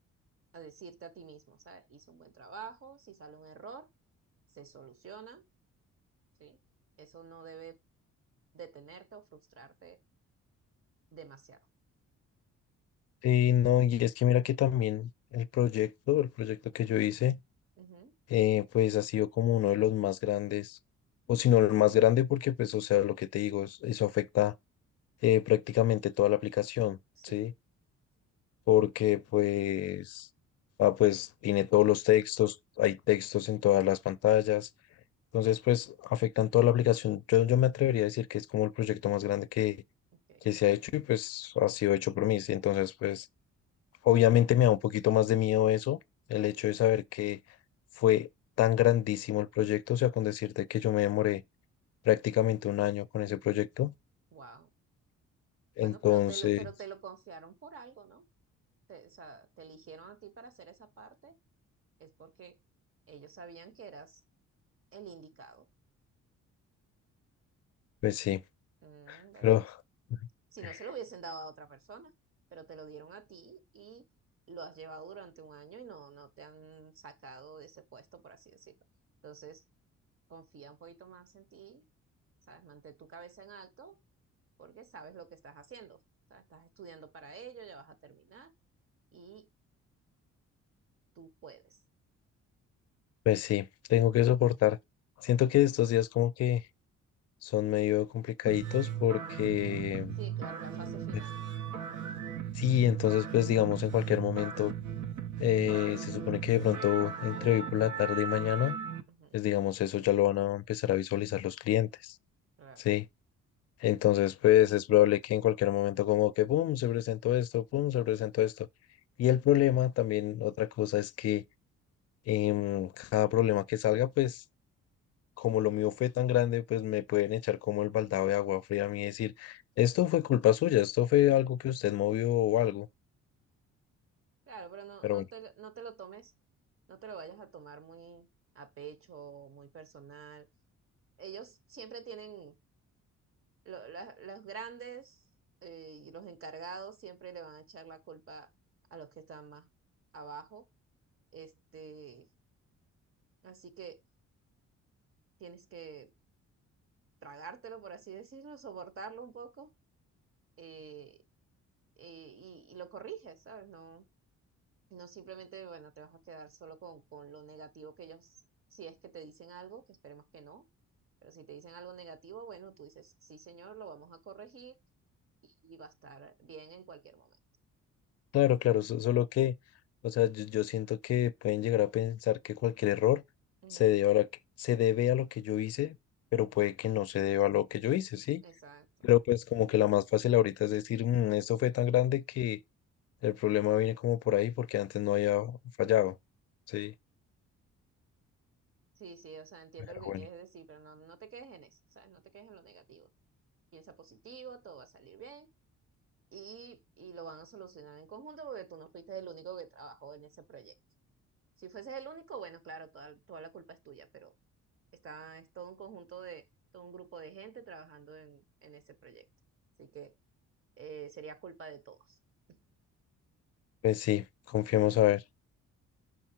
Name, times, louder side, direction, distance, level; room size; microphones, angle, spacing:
voice 1, 0.5-3.9 4.5-5.4 6.4-6.6 7.0-7.8 8.5-10.0 11.1-11.6 17.8-18.2 27.2-27.4 40.3-40.5 46.4-46.7 54.3-54.7 55.8-58.3 58.9-61.3 62.0-62.6 63.1-64.2 64.9-65.7 68.3-68.4 68.8-69.5 70.5-72.1 72.5-74.0 74.5-78.7 79.2-79.6 80.3-81.8 82.5-84.0 84.6-86.0 86.3-88.5 89.1-89.5 91.2-91.8 95.3-95.4 100.1-101.4 109.1-109.5 112.6-112.9 134.5-136.3 136.9-138.3 138.5-140.5 141.2-142.6 143.6-145.2 145.6-148.5 148.9-149.7 150.1-150.6 151.3-152.3 153.4-154.0 155.4-156.1 157.2-159.7 160.6-161.2 162.0-164.0 164.9-168.4 168.7-170.6 171.2-174.7 175.4-177.4 183.6-183.9 188.4-188.9 199.0-203.1 203.7-205.5 206.3-210.7 211.6-214.3 214.9-216.4 216.7-219.3 219.8-220.1 220.8-222.2 222.5-222.6, right 6 dB, 45° right, 1.0 m, -47 dB
voice 2, 13.2-17.4 18.3-20.8 21.3-24.5 25.2-27.0 27.3-27.5 28.7-30.3 30.8-34.7 35.3-39.8 40.4-43.3 44.0-46.0 46.3-47.4 48.0-48.3 48.6-51.4 52.1-53.9 55.8-56.6 68.0-68.4 69.1-69.8 93.3-94.8 95.2-96.6 97.4-100.2 102.6-104.7 105.4-108.8 109.3-112.1 112.8-113.0 113.8-118.7 119.2-121.4 122.3-124.4 125.4-132.9 135.0-135.2 178.3-179.5 180.0-183.2 183.8-184.3 184.6-186.0 186.3-188.4 189.0-192.6 193.2-196.1 196.7-196.9 200.0-200.2 223.8-225.2, left 13 dB, 55° left, 0.5 m, -27 dB
sound 1, 98.5-109.0, right 8 dB, 80° right, 0.9 m, -37 dB
5.5 x 4.0 x 4.5 m
cardioid pair, 90°, 30 cm